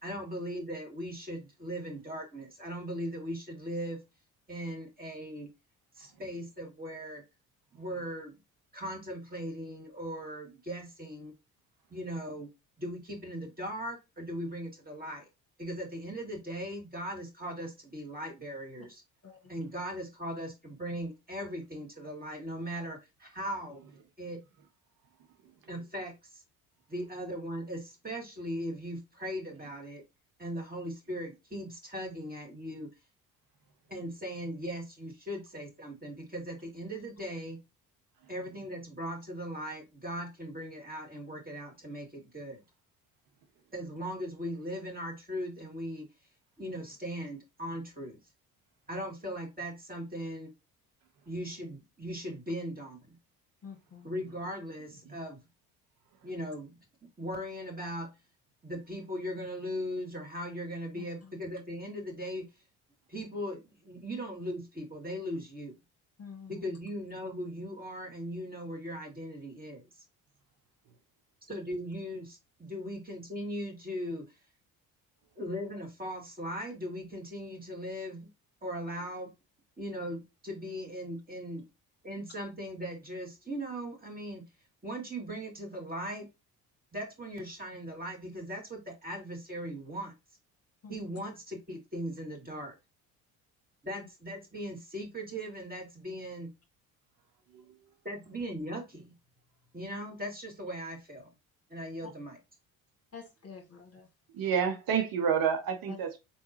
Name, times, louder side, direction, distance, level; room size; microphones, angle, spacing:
voice 1, 0.0-4.0 4.5-5.5 5.9-7.2 7.7-8.3 8.7-11.3 11.9-12.5 12.8-15.3 15.6-19.0 19.5-23.8 24.2-24.4 25.7-26.4 26.9-30.0 30.4-32.9 33.9-37.6 38.3-42.6 43.7-46.1 46.6-48.2 48.9-50.5 51.3-53.0 54.0-55.4 56.2-56.7 57.2-58.1 58.6-62.5 63.1-65.7 66.5-69.8 71.5-74.3 75.4-78.3 78.6-79.3 79.8-81.7 82.0-84.5 84.8-86.3 86.9-90.1 90.9-92.8 93.8-96.5 98.0-99.1 99.7-101.3 101.7-102.4, equal, 20° right, 2.6 m, -39 dB
voice 2, 53.6-54.1 60.9-61.3 66.2-66.8 90.8-91.2 94.0-94.1 99.9-100.0 103.1-104.1 105.9-106.2, left 6 dB, 35° left, 1.8 m, -48 dB
voice 3, 104.3-106.2, right 7 dB, 55° right, 1.0 m, -28 dB
4.5 x 3.4 x 3.1 m
hypercardioid pair, 50°, 43 cm